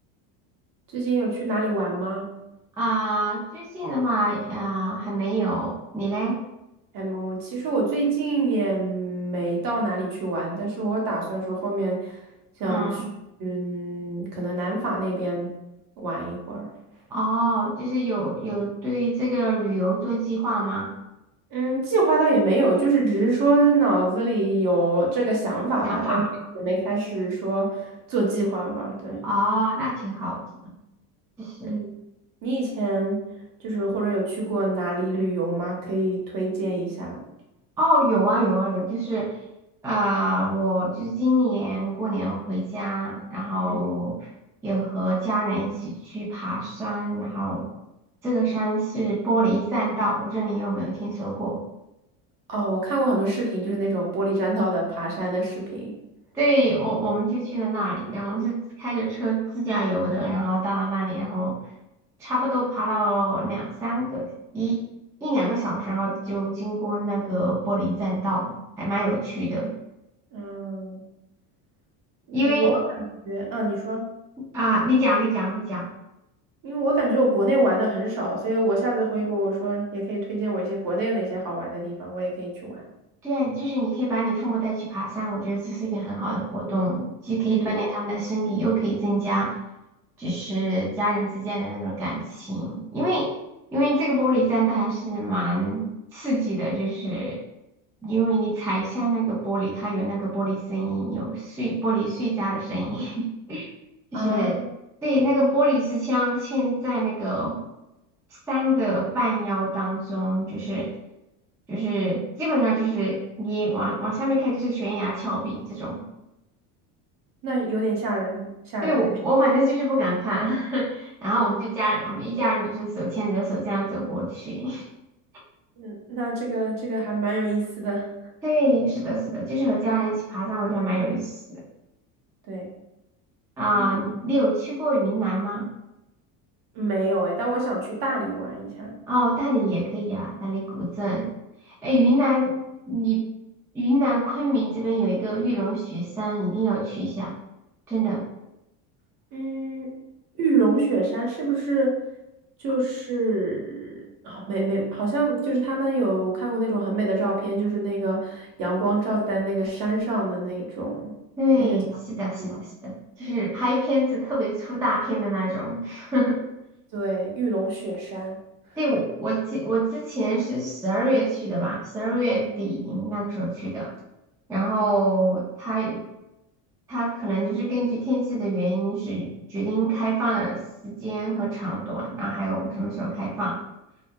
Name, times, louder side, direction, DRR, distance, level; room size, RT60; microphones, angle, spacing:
voice 1, 0.9-2.4 6.9-12.2 12.6-13.0 13.4-15.5 16.0-16.7 21.5-26.2 26.5-29.2 31.6-31.9 32.4-33.3 33.6-37.2 43.7-43.9 52.5-55.9 70.3-71.0 72.3-74.1 76.6-82.8 87.5-87.7 104.1-104.5 117.4-119.2 121.4-121.6 125.8-128.1 132.5-132.7 133.7-133.9 136.7-139.0 149.3-149.9 150.4-152.0 152.6-161.1 161.5-161.8 162.4-162.6 166.9-168.4, right 2 dB, 45° right, -1 dB, 0.9 m, -25 dB
voice 2, 2.8-6.4 12.6-13.0 17.1-20.9 25.8-26.3 29.2-30.7 31.4-31.7 37.8-39.3 39.8-44.3 44.6-47.7 48.2-51.6 56.3-61.6 62.2-64.8 65.2-69.7 72.3-72.7 74.5-75.9 83.2-89.6 90.2-93.3 93.7-95.8 96.1-97.4 98.0-103.7 104.1-104.6 105.0-107.6 108.5-110.9 111.7-116.0 118.8-124.8 128.4-131.6 133.6-135.7 139.1-141.3 141.6-142.6 142.9-143.2 143.7-147.3 147.9-148.2 161.4-162.6 162.8-166.4 168.8-173.9 174.5-176.0 176.9-183.6, right 1 dB, 10° right, -6 dB, 0.3 m, -25 dB
2.7 x 2.2 x 2.2 m, 0.89 s
cardioid pair, 135°, 46 cm